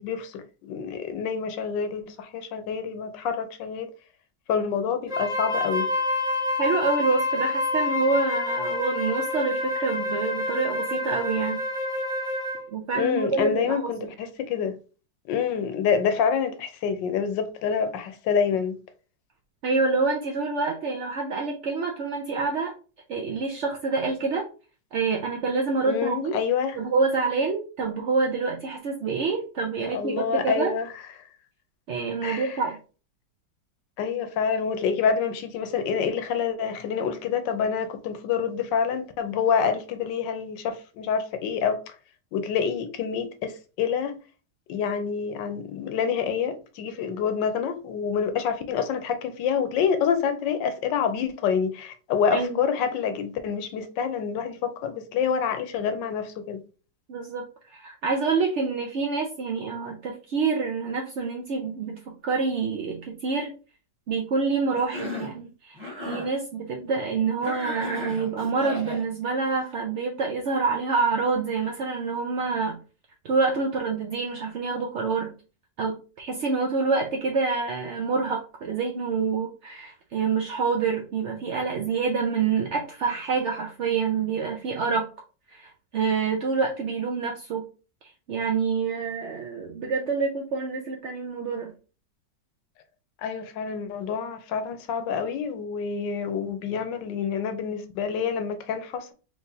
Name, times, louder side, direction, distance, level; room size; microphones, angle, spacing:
voice 1, 0.0-3.9 4.5-5.9 12.9-14.8 15.2-18.8 25.8-26.8 29.8-31.0 32.2-32.6 34.0-42.0 42.3-44.1 44.7-56.6 93.2-99.1, left 6 dB, 85° left, 1.4 m, -27 dB
Wind instrument woodwind instrument, 5.1-12.7, left 2 dB, 40° left, 0.5 m, -27 dB
voice 2, 6.6-11.6 12.7-13.9 19.6-22.7 23.1-24.4 24.9-26.3 26.8-30.7 31.9-32.8 52.3-52.6 57.1-63.5 64.1-65.8 66.1-72.8 73.2-75.3 75.8-85.1 85.5-87.6 88.3-91.7, right 4 dB, 65° right, 0.7 m, -27 dB
Cough, 64.8-65.4 65.8-66.3 67.4-69.0, left 2 dB, 10° right, 1.2 m, -34 dB
4.6 x 3.1 x 2.7 m
omnidirectional pair, 1.9 m